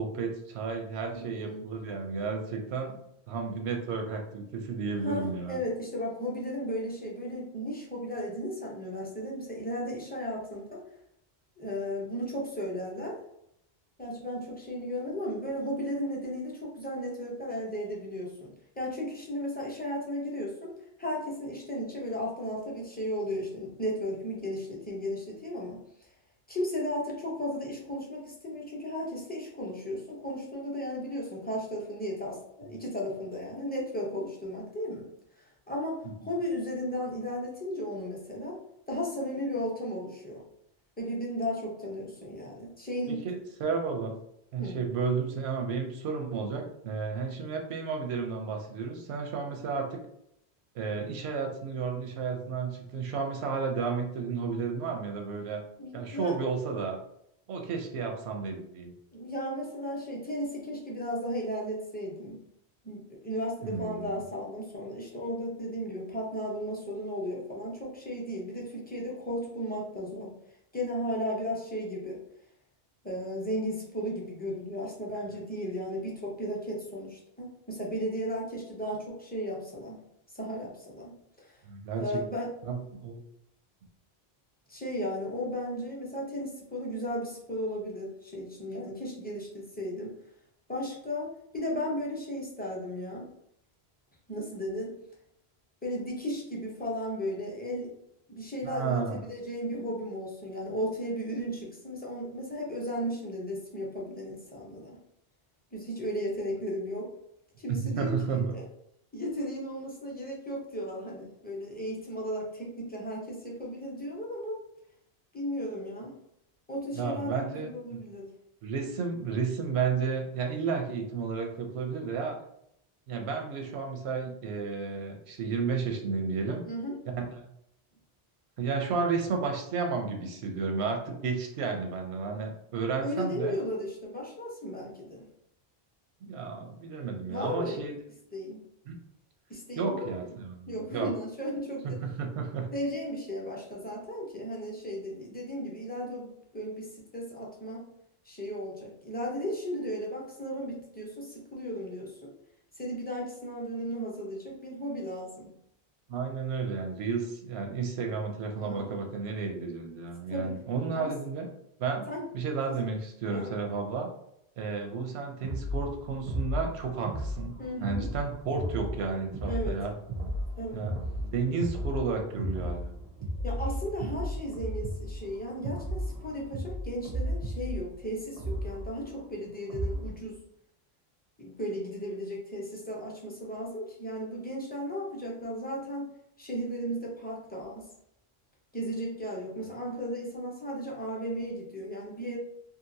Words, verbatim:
Sohbet, çay, her şey yapılır yani. Gerçekten tam bir network aktivitesi diyebilirim Ha yani. evet, işte bak, hobilerin böyle şey, böyle niş hobiler edinirsen üniversitede, mesela ileride iş hayatında e, bunu çok söylerler. Gerçi ben çok şeyini görmedim ama böyle hobilerin nedeniyle çok güzel networkler elde edebiliyorsun. Yani çünkü şimdi mesela iş hayatına giriyorsun. Herkesin içten içe böyle alttan alta bir şey oluyor, işte network'ümü genişleteyim genişleteyim ama kimse de artık çok fazla da iş konuşmak istemiyor. Çünkü herkesle iş konuşuyorsun. Konuştuğunda da yani biliyorsun karşı tarafın niyeti aslında iki tarafında yani network oluşturmak, değil mi? Ama Hı hı. hobi üzerinden ilerletince onu mesela daha samimi bir ortam oluşuyor. Ve birbirini daha çok tanıyorsun yani. Şeyin Peki Serap abla, yani Hı. şey böldüm seni ama benim bir sorum olacak. Ee, hani şimdi hep benim hobilerimden bahsediyoruz. Sen şu an mesela artık e, iş hayatını gördün, iş hayatından çıktın. Şu an mesela hala devam ettirdiğin hobilerin var mı? Ya da böyle, yani şu hobi Ya olsa da o keşke yapsam dediğin. Ya mesela şey, tenisi keşke biraz daha ilerletseydim. Üniversitede falan daha Hmm. saldım, sonra işte orada dediğim gibi partner bulma sorunu oluyor falan. Çok şey değil. Bir de Türkiye'de kort bulmak da zor. Gene hala biraz şey gibi, e, zengin sporu gibi görülüyor. Aslında bence değil yani, bir top bir raket sonuçta. Mesela belediyeler keşke daha çok şey yapsalar. Saha yapsalar. E, ben Gerçekten o Şey yani, o bence mesela tenis sporu güzel bir spor olabilir şey için, yani keşke geliştirseydim. Başka bir de ben böyle şey isterdim ya, nasıl dedin, böyle dikiş gibi falan, böyle el bir şeyler ha, üretebileceğim bir hobim olsun yani, ortaya bir ürün çıksın. Mesela, on, mesela hep özenmişimdir resim yapabilen insanlara. Biz hiç öyle yeteneklerim yok. Kimisi diyor ki yeteneğin olmasına gerek yok diyorlar, hani böyle eğitim alarak teknikle herkes yapabilir diyorlar ama bilmiyorum ya. O tür ya şeyler de güzel bence olabilir. resim resim bence yani illa ki eğitim olarak yapılabilir de ya. Yani ben bile şu an mesela e, işte yirmi beş yaşındayım Hı diyelim. hı. Yani yani şu an resme başlayamam gibi hissediyorum. Ya artık geçti yani benden. Hani Öyle öğrensem de demiyorlar işte. Başlarsın belki de. ya bilemedim ya Var ama mı şey isteğin? İsteğin yok var ya. mı? Yok. Yok. Şu an çok da seveceğin bir şeye başla zaten, ki hani şey dedi, dediğim gibi ileride o böyle bir stres atma şeyi olacak. İleride değil, şimdi de öyle. Bak, sınavın bitti diyorsun, sıkılıyorum diyorsun. Seni bir dahaki sınav dönemine hazırlayacak bir hobi lazım. Aynen öyle yani. Reels yani Instagram'a telefona baka Ha, baka nereye gideceğiz ya? tabii. Yani onun Ama s- haricinde ben bir sen şey daha demek istiyorum ha. Serap abla. Ee, bu sen tenis kort konusunda çok haklısın. Hı Yani hı. cidden kort yok yani etrafta Evet. ya. Evet. Ya zengin spor olarak görülüyor hala. Ya aslında her şey zengin şey yani, gerçekten spor yapacak gençlere şey yok, tesis yok yani. Daha çok belediyelerin ucuz böyle gidilebilecek tesisler açması lazım ki, yani bu gençler ne yapacaklar, zaten şehirlerimizde park da az, gezecek yer yok. Mesela Ankara'da insanlar sadece A V M'ye gidiyor yani, bir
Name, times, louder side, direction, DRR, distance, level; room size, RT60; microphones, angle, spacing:
voice 1, 0.0-3.0 3.3-5.6 43.1-44.1 44.5-50.0 50.7-55.6 55.9-57.0 57.5-58.9 63.6-64.2 81.6-82.0 82.6-83.2 98.6-99.2 107.7-108.5 116.9-118.0 118.6-122.4 123.1-126.6 127.1-127.5 128.6-133.5 136.2-137.9 138.9-139.0 139.8-141.1 141.8-142.7 156.1-161.5 161.8-162.1 162.3-164.1 164.6-167.5 167.8-169.9 170.7-172.9, right 5 dB, 85° right, 3 dB, 0.8 m, -32 dB
voice 2, 1.1-1.6 5.0-10.8 11.6-13.2 14.0-20.7 21.0-25.8 26.5-35.1 35.4-38.6 38.9-40.4 41.0-43.3 44.6-44.8 55.8-56.3 59.1-62.4 62.8-70.3 70.7-72.2 73.0-80.0 80.3-81.2 81.9-82.5 84.7-90.1 90.7-93.3 94.3-95.0 95.8-98.0 98.3-105.0 105.7-107.1 107.6-108.6 109.1-114.6 115.3-116.1 116.7-118.3 126.7-127.0 133.0-135.3 137.3-137.8 138.3-138.6 139.5-140.2 140.7-142.0 142.7-147.9 148.3-152.3 152.8-155.5 158.6-159.0 160.3-160.6 160.9-161.1 162.1-162.2 163.3-163.5 167.6-168.1 169.4-169.8 170.6-170.9 173.4-180.4 181.4-186.1 186.4-187.9 188.7-192.4, equal, 10° left, -4 dB, 0.5 m, -35 dB
sound 1, 165.4-180.2, equal, 50° right, 0.5 m, -35 dB
2.8 x 2.4 x 2.6 m, 0.75 s
omnidirectional pair, 1.1 m